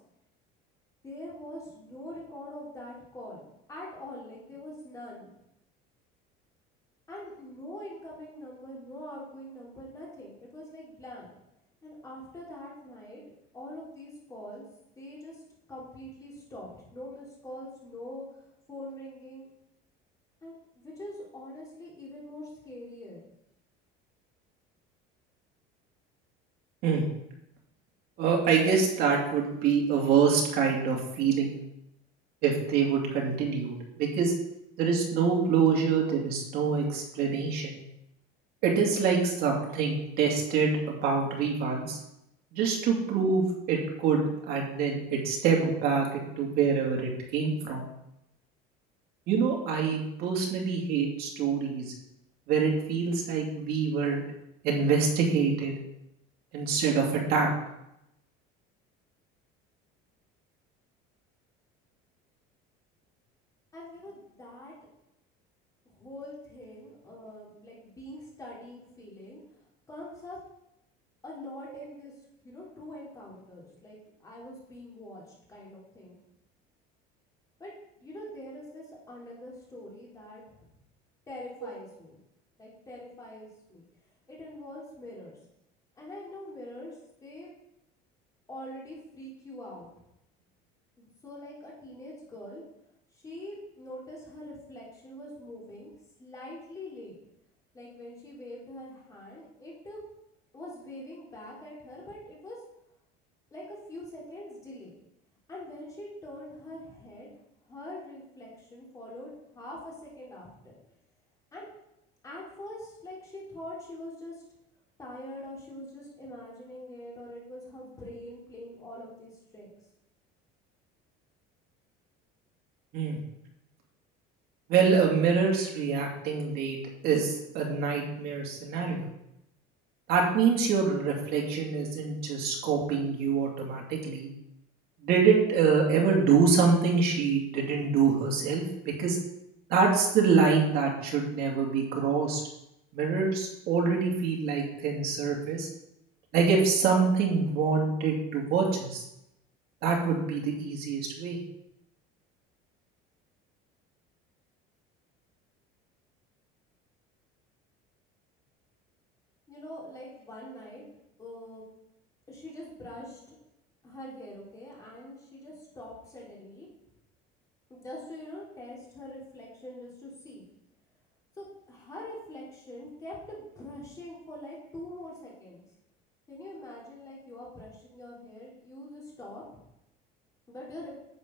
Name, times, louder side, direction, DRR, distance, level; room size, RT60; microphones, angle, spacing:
voice 1, 1.0-5.3 7.1-11.3 11.8-13.2 13.5-14.6 15.0-15.4 15.7-18.2 18.7-19.5 20.4-23.2 63.7-64.7 65.8-69.4 69.9-70.4 71.2-75.2 75.5-76.2 77.6-80.7 81.3-82.2 82.6-83.8 84.3-85.4 86.0-87.5 88.5-89.9 91.0-92.6 93.1-95.9 96.2-97.1 97.7-100.0 100.5-102.6 103.5-104.9 105.5-107.3 107.7-110.8 111.5-111.7 112.2-114.4 115.0-119.7 159.5-160.8 161.2-161.6 162.3-163.3 163.8-166.7 167.7-170.4 171.4-175.6 176.3-179.4 180.5-180.9, left 1 dB, 15° left, -5 dB, 3.3 m, -44 dB
voice 2, 28.2-31.6 32.4-34.3 34.8-37.8 38.6-42.0 42.5-47.8 49.3-51.9 52.5-54.2 54.6-55.8 56.5-57.5 71.7-71.8 81.6-81.7 122.9-123.2 124.7-126.8 127.0-129.1 130.1-134.3 135.0-139.2 139.7-142.4 142.9-145.7 146.3-149.0 149.8-151.4, right 5 dB, 55° right, -1 dB, 2.6 m, -26 dB
10.5 x 7.7 x 3.9 m, 0.83 s
cardioid pair, 155°, 19 cm